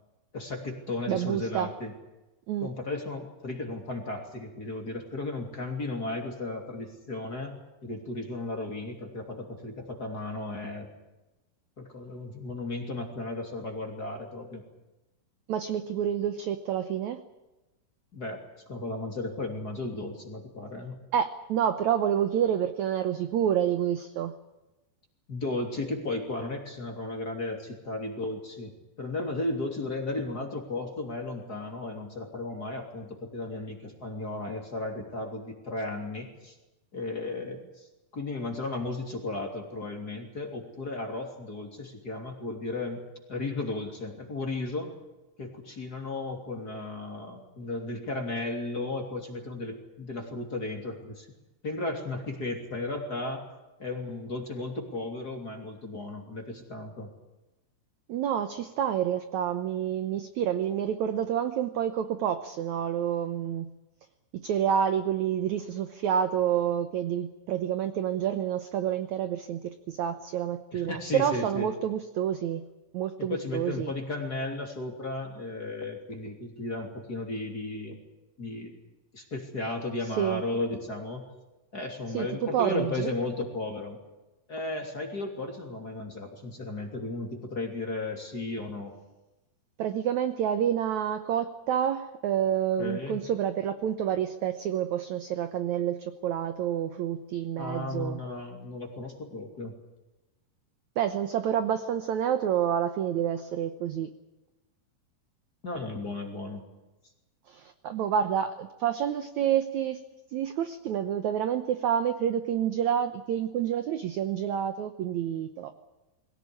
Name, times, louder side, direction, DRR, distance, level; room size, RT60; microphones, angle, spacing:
voice 1, 0.3-1.9 2.6-10.9 11.8-14.6 18.1-18.4 18.7-21.0 25.3-28.7 29.0-36.5 36.9-43.0 43.3-44.9 45.4-51.3 51.6-53.4 53.8-57.1 70.7-71.7 73.3-78.0 78.4-78.7 79.1-81.3 81.7-84.0 84.5-88.9 92.8-93.2 97.6-99.7 105.6-106.6, left 2 dB, 25° left, 3 dB, 3.0 m, -35 dB
voice 2, 1.1-1.7 2.5-2.7 15.5-17.2 21.1-24.4 58.1-63.7 64.3-72.7 72.9-73.9 80.2-80.4 82.1-83.1 89.8-98.2 101.0-104.1 107.5-110.0 110.3-115.8, right 9 dB, 75° right, 10 dB, 1.7 m, -28 dB
22.0 x 17.5 x 9.8 m, 1.0 s
omnidirectional pair, 4.7 m